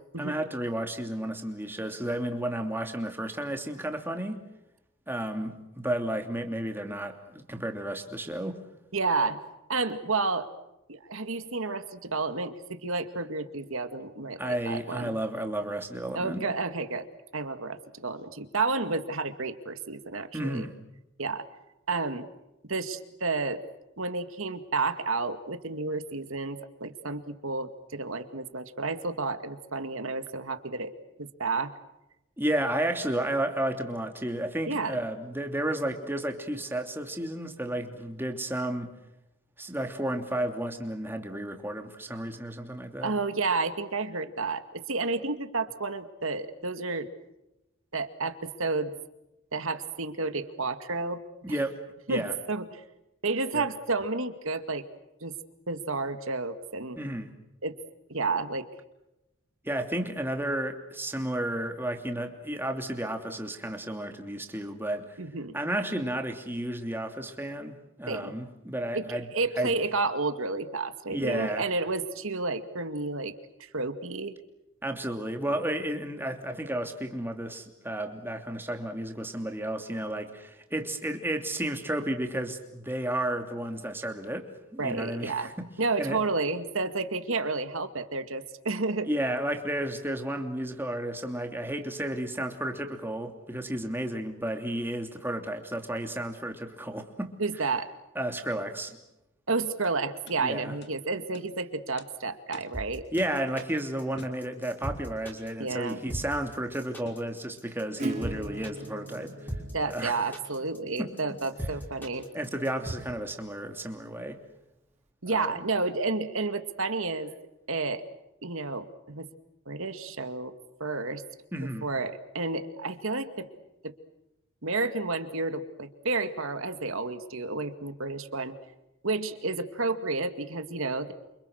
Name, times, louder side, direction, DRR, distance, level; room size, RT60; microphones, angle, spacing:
voice 1, 0.2-4.5 5.1-8.6 14.4-16.5 20.3-20.7 32.4-38.9 39.6-43.1 51.4-51.8 52.1-52.3 53.5-53.7 57.0-57.3 59.6-65.2 65.5-69.3 69.6-69.8 71.1-71.7 74.8-85.7 86.0-86.2 89.1-97.3 98.1-99.0 100.4-100.7 103.1-109.3 109.9-110.3 111.0-111.1 112.3-114.4 115.3-115.6 121.5-121.9, right 1 dB, 10° right, 4 dB, 2.9 m, -32 dB
voice 2, 8.9-9.4 9.7-10.5 10.9-15.2 16.1-17.1 17.3-20.7 21.2-21.5 21.9-22.3 22.6-23.6 24.0-30.9 31.2-31.7 34.7-35.0 43.0-47.1 47.9-48.9 49.5-51.2 51.5-51.6 52.1-52.8 53.2-54.9 55.2-55.3 55.7-57.0 57.6-57.8 58.1-58.7 65.2-65.6 68.1-68.3 68.9-74.4 84.8-85.5 85.8-89.1 97.4-97.9 99.5-103.1 105.6-106.0 109.7-112.3 115.2-117.3 117.7-118.0 118.4-119.3 119.7-120.5 120.8-121.2 121.8-123.5 123.8-123.9 124.6-128.6 129.0-131.1, right 3 dB, 70° right, 9 dB, 2.2 m, -31 dB
sound 1, 99.8-99.9 100.3-100.4 100.8-100.9 101.3-101.5 102.0-102.1 102.5-102.8 103.2-103.4 104.2-104.4 105.7-105.9 107.0-107.3 108.1-108.3, left 2 dB, 50° left, 2.2 m, -47 dB
sound 2, 102.7-112.9, right 1 dB, 10° left, 5.7 m, -38 dB
Acoustic guitar / Strum, 108.0-113.5, right 1 dB, 30° right, 3.7 m, -41 dB
29.5 x 27.0 x 6.6 m, 0.92 s
head